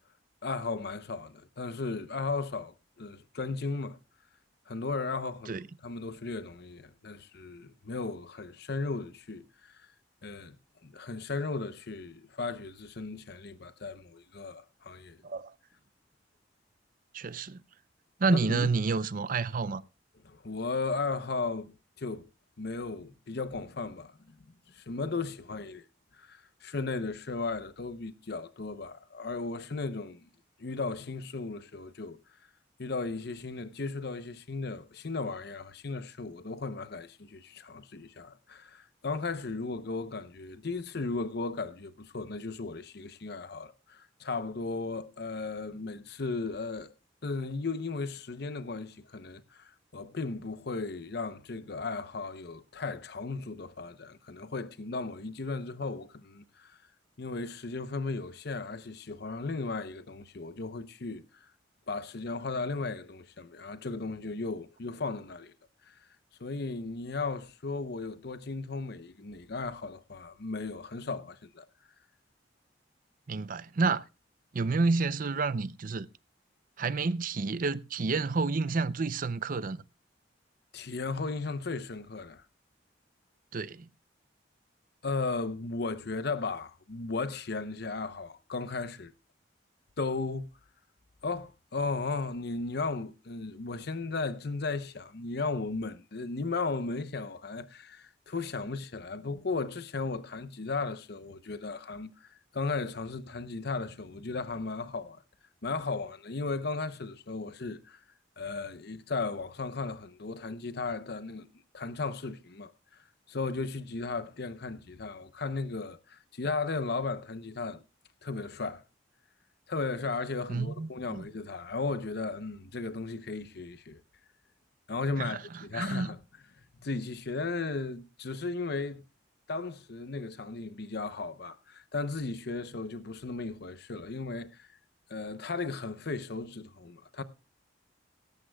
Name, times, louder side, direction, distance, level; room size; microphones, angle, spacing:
voice 1, 0.4-4.0 4.7-9.9 10.2-10.6 10.8-15.2 18.3-18.7 20.2-22.3 22.6-24.4 24.7-25.8 26.1-30.3 30.6-32.2 32.8-46.9 47.2-56.8 57.2-61.5 61.9-65.5 65.9-66.0 66.4-71.6 80.7-82.4 85.0-89.1 90.0-90.5 91.2-105.2 105.6-108.0 108.4-111.5 111.7-112.7 113.3-117.8 118.2-118.8 119.7-124.0 124.9-126.2 126.8-129.0 129.5-134.7 135.1-137.2, left 3 dB, 60° left, 0.8 m, -36 dB
voice 2, 17.1-17.6 18.2-19.8 73.3-74.0 74.5-76.1 76.8-79.8 83.5-83.9 120.5-121.3 125.2-125.4 125.7-126.1, right 4 dB, 45° right, 0.5 m, -29 dB
17.5 x 14.0 x 2.3 m
head